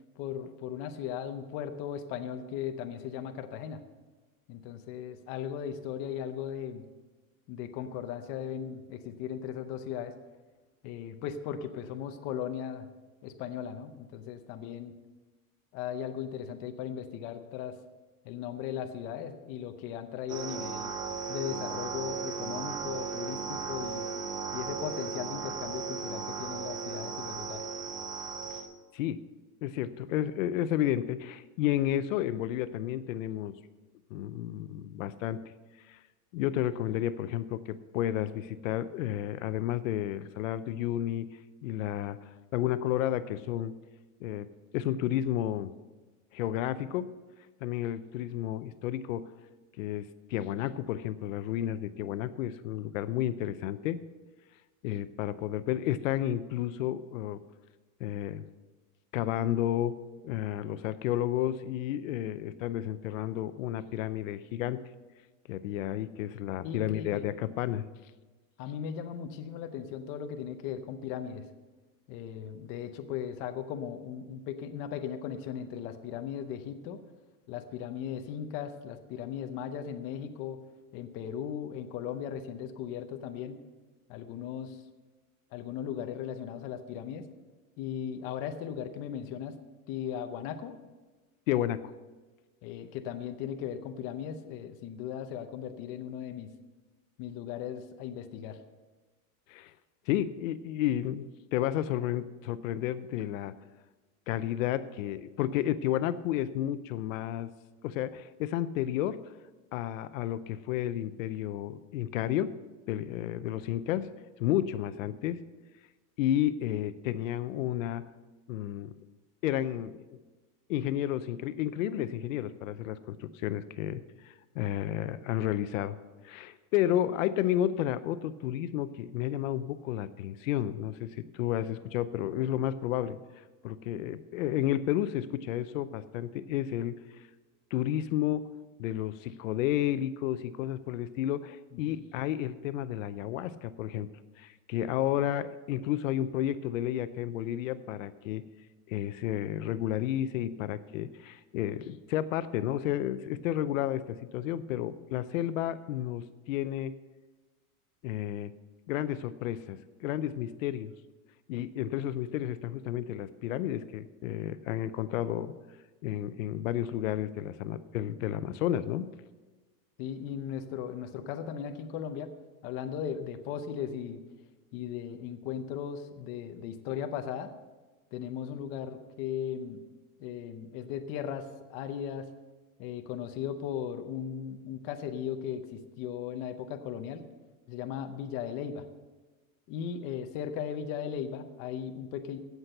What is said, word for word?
por, por una ciudad, un puerto español que también se llama Cartagena. Entonces, algo de historia y algo de, de concordancia deben existir entre esas dos ciudades, eh, pues porque pues somos colonia española, ¿no? Entonces también hay algo interesante ahí para investigar tras el nombre de las ciudades y lo que han traído a nivel de desarrollo económico, turístico y, y ese potencial de intercambio cultural que tienen las ciudades y los lugares. Sí, es cierto, es, es evidente. Y en eso, en Bolivia también tenemos mmm, bastante. Yo te recomendaría, por ejemplo, que puedas visitar, eh, además del Salar de Uyuni y la Laguna Colorada, que son, eh, es un turismo geográfico, también el turismo histórico, que es Tiahuanaco, por ejemplo, las ruinas de Tiahuanaco, es un lugar muy interesante eh, para poder ver. Están incluso uh, eh, cavando uh, los arqueólogos y eh, están desenterrando una pirámide gigante que había ahí, que es la pirámide de Acapana. A mí me llama muchísimo la atención todo lo que tiene que ver con pirámides. Eh, de hecho, pues hago como un, un peque una pequeña conexión entre las pirámides de Egipto, las pirámides incas, las pirámides mayas en México, en Perú, en Colombia recién descubiertos también algunos, algunos lugares relacionados a las pirámides. Y ahora este lugar que me mencionas, Tiahuanaco. Tiahuanaco. Eh, que también tiene que ver con pirámides, eh, sin duda se va a convertir en uno de mis, mis lugares a investigar. Sí, y, y te vas a sorprender de la calidad que, porque el Tiahuanaco es mucho más, o sea, es anterior a, a lo que fue el imperio incario de, de los incas, es mucho más antes, y eh, tenían una, um, eran ingenieros, incre increíbles ingenieros para hacer las construcciones que eh, han realizado. Pero hay también otra, otro turismo que me ha llamado un poco la atención, no sé si tú has escuchado, pero es lo más probable, porque en el Perú se escucha eso bastante, es el turismo de los psicodélicos y cosas por el estilo, y hay el tema de la ayahuasca, por ejemplo, que ahora incluso hay un proyecto de ley acá en Bolivia para que eh, se regularice y para que eh, sea parte, ¿no? O sea, esté regulada esta situación, pero la selva nos tiene eh, grandes sorpresas, grandes misterios. Y entre esos misterios están justamente las pirámides que eh, han encontrado en, en varios lugares de las, del, del Amazonas, ¿no? Sí, y en nuestro, en nuestro caso también aquí en Colombia, hablando de, de fósiles y, y de encuentros de, de historia pasada, tenemos un lugar que eh, es de tierras áridas, eh, conocido por un, un caserío que existió en la época colonial, se llama Villa de Leyva. Y eh, cerca de Villa de Leyva hay un peque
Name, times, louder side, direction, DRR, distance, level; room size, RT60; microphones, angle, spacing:
voice 1, 0.2-3.8 4.5-6.8 7.5-10.1 10.8-12.9 13.2-14.9 15.7-17.8 18.2-20.9 21.3-24.1 24.5-27.6 66.6-67.3 68.6-71.4 72.1-77.0 77.5-80.6 80.9-83.6 84.1-84.8 85.5-87.2 87.8-89.5 89.9-90.8 92.6-96.5 97.2-98.6 141.9-142.0 170.0-172.3 172.6-174.2 174.7-177.5 178.1-179.8 180.2-182.3 182.8-187.2 187.7-188.9 189.7-192.4, left 9 dB, 30° left, 8 dB, 0.6 m, -37 dB
sound 1, 20.3-28.6, right 5 dB, 10° right, 0.3 m, -36 dB
voice 2, 29.6-33.6 34.1-35.4 35.9-36.0 36.3-41.3 41.6-43.7 44.2-44.5 44.7-45.7 46.3-47.1 47.6-49.3 49.8-54.0 54.8-57.4 58.0-58.4 59.1-60.0 60.2-64.8 65.5-67.9 91.5-91.8 99.5-99.7 100.1-103.5 104.3-107.5 107.8-109.2 109.7-112.5 112.9-114.1 114.4-115.4 116.2-118.0 118.5-118.9 119.4-120.0 120.7-126.0 126.2-133.2 133.6-137.3 137.7-138.5 138.8-144.1 144.4-148.4 148.9-156.9 158.0-158.5 158.9-160.9 161.5-165.5 166.0-169.1, left 12 dB, 65° left, 14 dB, 0.6 m, -31 dB
16.0 x 6.0 x 6.6 m, 1.2 s
supercardioid pair, 170°, 43 cm